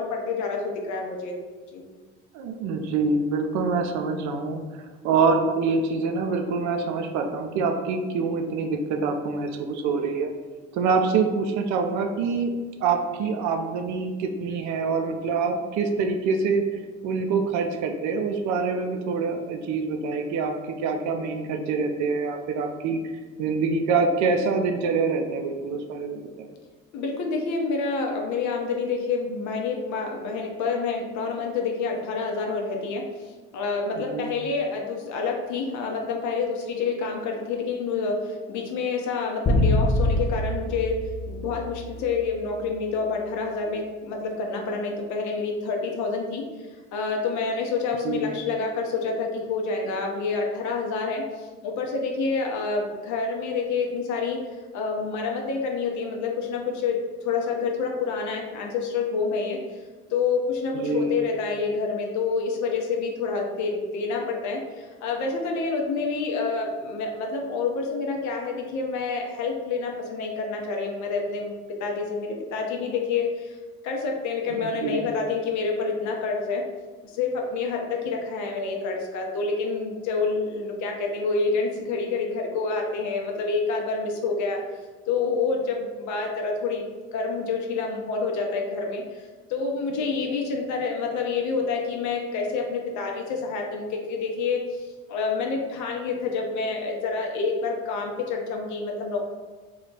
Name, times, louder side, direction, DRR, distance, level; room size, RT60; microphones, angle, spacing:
voice 1, 0.0-1.3 1.7-1.8 26.9-54.4 54.7-59.8 60.1-71.5 71.8-73.6 73.8-76.7 77.0-84.6 85.1-99.2, left 4 dB, 55° left, 1 dB, 0.7 m, -28 dB
voice 2, 2.3-10.3 10.7-23.0 23.4-26.5 34.0-34.3 48.0-48.3 60.7-61.2 74.5-75.1, right 4 dB, 55° right, 4 dB, 0.5 m, -26 dB
sound 1, 39.5-42.1, left 1 dB, 30° left, 0.9 m, -24 dB
2.4 x 2.1 x 3.9 m, 1.4 s
hypercardioid pair, 55°, 35 cm